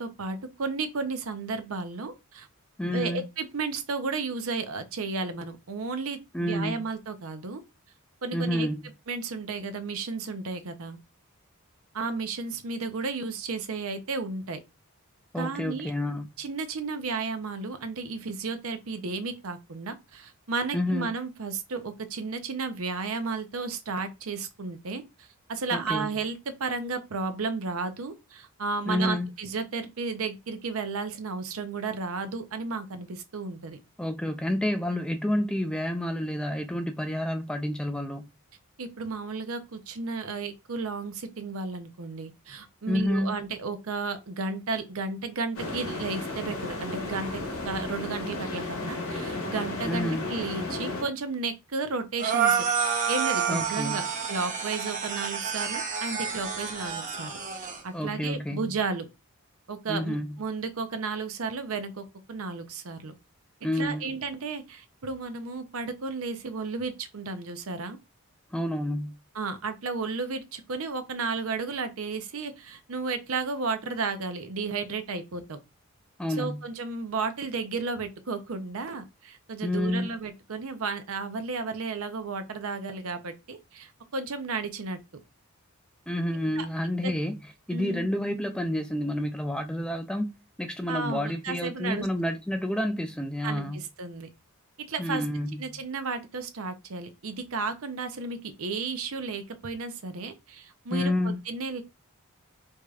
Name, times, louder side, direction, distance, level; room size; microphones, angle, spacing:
voice 1, 0.0-2.5 2.9-7.6 8.2-8.7 9.1-11.0 11.9-14.6 15.4-15.9 16.4-33.8 38.8-59.1 59.7-63.1 63.8-68.0 69.3-75.6 76.4-85.0 86.6-86.7 87.0-87.1 87.7-88.1 90.9-92.1 93.4-94.3 94.9-95.2 95.6-101.8, right 4 dB, 65° right, 0.6 m, -33 dB
voice 2, 2.8-3.3 6.3-6.8 8.3-8.9 15.3-16.3 20.7-21.1 25.7-26.1 28.9-29.3 34.0-38.2 42.9-43.3 49.9-50.3 53.5-54.0 57.9-58.6 59.9-60.4 63.6-64.1 68.5-69.2 76.2-76.6 79.6-80.1 86.1-87.4 87.7-90.3 90.6-93.8 95.0-95.6 100.9-101.4, left 1 dB, 5° left, 0.3 m, -29 dB
sound 1, 45.5-51.0, left 2 dB, 60° left, 1.2 m, -34 dB
sound 2, 52.2-57.8, right 6 dB, 35° right, 0.9 m, -29 dB
4.7 x 2.7 x 2.4 m
head